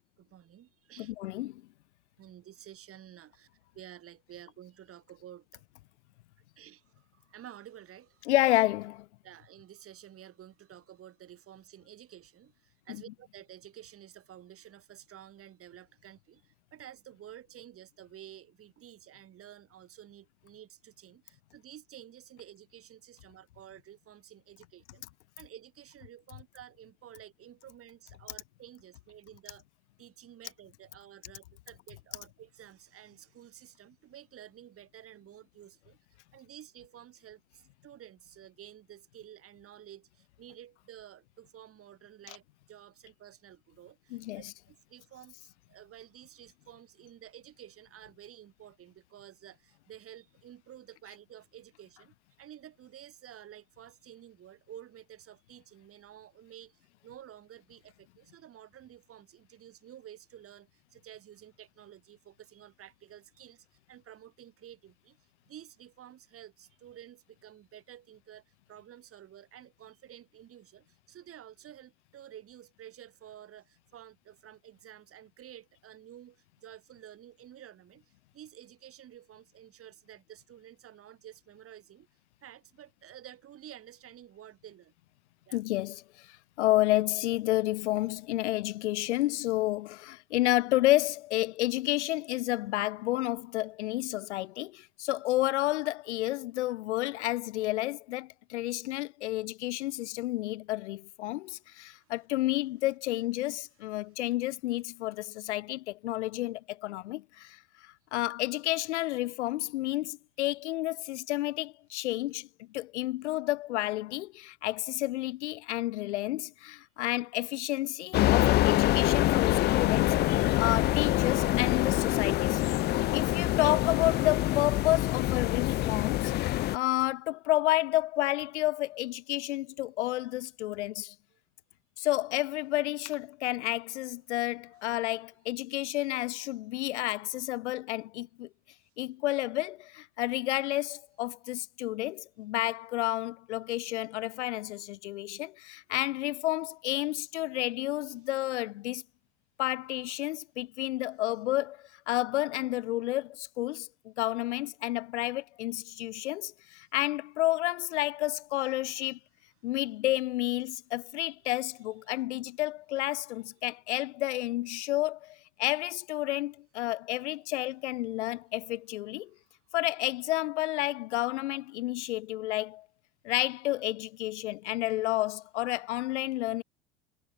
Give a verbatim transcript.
Good morning. Good morning. In this session, uh, we are like we are going to talk about. Am I audible, right? Yeah, yeah, you. Yeah, in this session, we are going to talk about the reforms in education. As we know that education is the foundation of a strong and developed country. But as the world changes, the way we teach and learn also need needs to change. So these changes in the education system are called reforms in education. And education reforms are impo- like improvements or changes made in the teaching method or uh, the subject or exams and school system to make learning better and more useful, and these reforms help students uh, gain the skill and knowledge needed uh, to form modern life jobs and personal growth. And Yes. these reforms uh, while these reforms in the education are very important because uh, they help improve the quality of education, and in the today's uh, like fast changing world, old methods of teaching may no may no longer be effective. So the modern reforms introduce new ways to learn, such as using technology, focusing on practical skills and promoting creativity. These reforms help students become better thinker, problem solver, and confident individual. So they also help to reduce pressure for from, from exams and create a new joyful learning environment. These education reforms ensures that the students are not just memorizing facts, but uh, they're truly understanding what they learn. Yeah. Yes. Oh, let's see the reforms in education. So, in uh, today's e- education is a backbone of the any society. So, overall, the years the world has realized that traditional education system need a reforms uh, to meet the changes uh, changes needs for the society, technology, and economic. Uh, educational reforms means taking a systematic change to improve the quality, accessibility, and reliance and efficiency of education for the students, uh, teachers, and the societies. If you talk about the purpose of a reforms, uh, to provide the quality of education to all the students, so everybody should can access that, uh, like education as should be accessible and equi- equalable, uh, regardless of the students background, location, or a financial situation. And reforms aims to reduce the disparities between the urban urban and the rural schools, governments, and the private institutions. And programs like a scholarship, midday meals, a free textbook, and digital classrooms can help the ensure every student, uh, every child can learn effectively. For an example, like government initiative like right to education and a laws or an online learning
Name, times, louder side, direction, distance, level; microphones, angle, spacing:
voice 1, 0.2-1.1 2.2-3.5 3.7-5.6 6.6-8.3 9.2-25.0 25.4-29.6 30.0-36.0 36.3-45.4 45.7-65.2 65.5-68.4 68.7-82.1 82.4-84.9 85.5-85.6 101.7-102.1 121.3-121.4 129.7-129.8 131.3-131.4 134.7-134.8 167.5-167.6 168.2-168.4 169.3-169.6, right 11 dB, 40° right, 7.3 m, -51 dB
voice 2, 1.0-1.6 8.3-9.1 42.3-42.4 44.1-44.4 85.5-86.0 86.3-112.5 112.7-122.6 123.1-126.3 126.7-131.1 132.0-138.5 139.0-149.0 149.6-159.2 159.6-169.3 169.7-172.9 173.2-176.6, left 17 dB, 70° left, 1.1 m, -30 dB
sound 1, 118.1-126.8, left 16 dB, 30° left, 0.4 m, -26 dB
hypercardioid pair, 85°, 36 cm